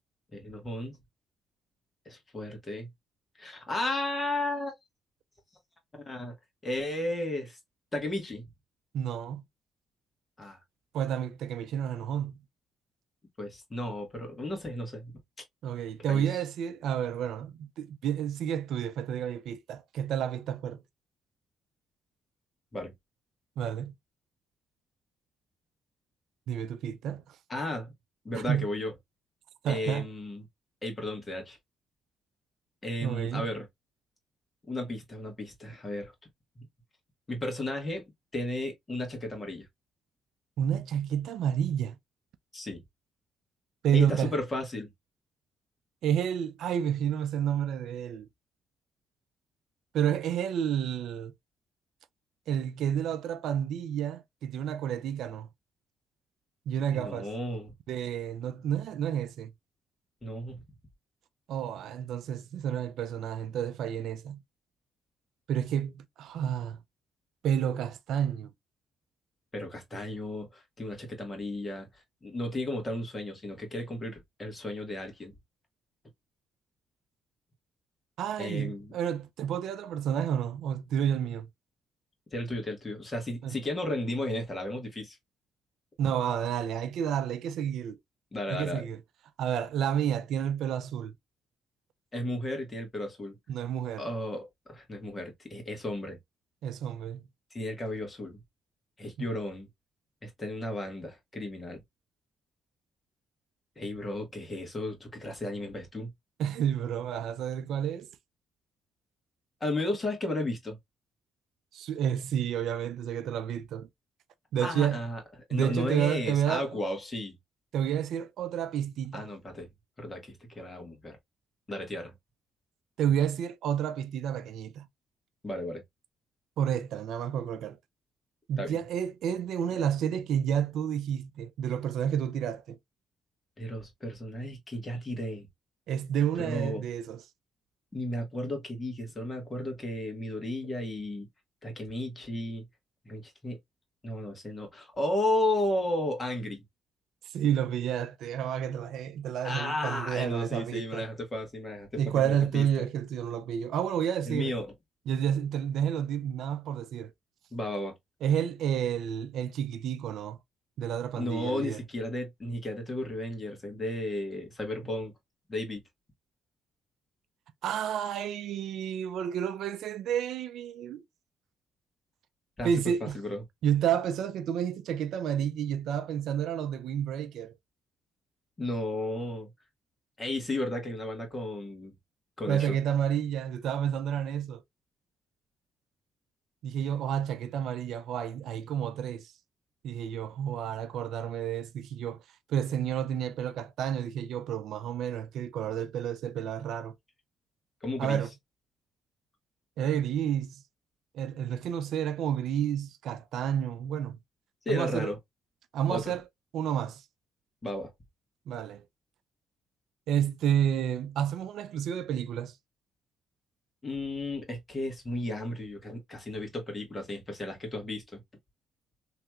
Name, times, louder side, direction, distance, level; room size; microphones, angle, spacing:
voice 1, 0.3-1.0 2.0-2.9 3.4-4.7 6.1-6.3 6.6-7.6 7.9-8.5 10.4-10.6 13.4-15.1 16.1-16.2 22.7-22.9 27.5-27.9 28.2-28.9 29.7-30.4 30.8-31.6 32.8-33.6 34.7-36.1 36.5-36.7 37.3-38.0 38.3-39.7 42.5-42.8 43.9-44.9 56.9-57.7 60.2-60.6 69.5-71.9 72.2-75.4 78.4-78.9 82.3-85.2 88.3-88.9 92.1-93.4 94.0-96.2 97.5-98.4 99.0-99.7 100.2-101.8 103.7-106.1 109.6-110.8 114.6-115.2 115.5-117.4 119.1-119.7 120.0-121.2 121.7-122.1 125.4-125.8 128.6-128.8 133.6-135.5 136.4-136.8 137.9-141.3 141.6-142.6 143.0-143.6 144.0-146.6 149.4-152.6 154.2-154.7 157.5-157.9 161.1-165.1 165.5-165.8 172.6-172.7 173.1-173.4 178.6-179.5 180.2-181.9 182.4-182.8 197.8-198.2 204.6-205.2 205.9-206.1 207.6-207.9 213.8-218.2, left 1 dB, 25° left, 1.6 m, -34 dB
voice 2, 8.9-9.4 10.9-12.4 15.6-20.8 23.6-23.9 26.5-27.4 28.3-28.7 29.6-30.1 33.0-33.5 40.6-42.0 43.8-44.3 46.0-48.3 49.9-51.3 52.5-55.5 56.7-57.3 57.9-59.5 61.5-64.4 65.5-66.8 67.4-68.5 78.2-81.5 83.4-83.5 86.0-88.0 88.5-89.0 89.4-91.1 93.5-94.0 96.6-97.2 99.2-99.3 106.4-108.1 111.7-113.9 114.5-115.0 115.5-116.7 117.7-119.3 123.0-124.9 126.6-127.8 128.5-132.8 135.9-137.2 147.3-151.1 152.0-154.5 155.1-157.1 158.2-160.4 160.8-161.8 167.6-171.0 172.6-173.2 173.6-177.6 182.5-184.6 186.6-189.3 189.8-192.2 192.5-196.9 198.0-198.3 199.8-200.6 201.1-204.2 204.7-205.1 205.7-206.2 206.5-207.0 208.5-208.8 210.1-212.6, right 9 dB, 80° right, 0.3 m, -30 dB
3.2 x 2.9 x 2.3 m
cardioid pair, 90°, 0 cm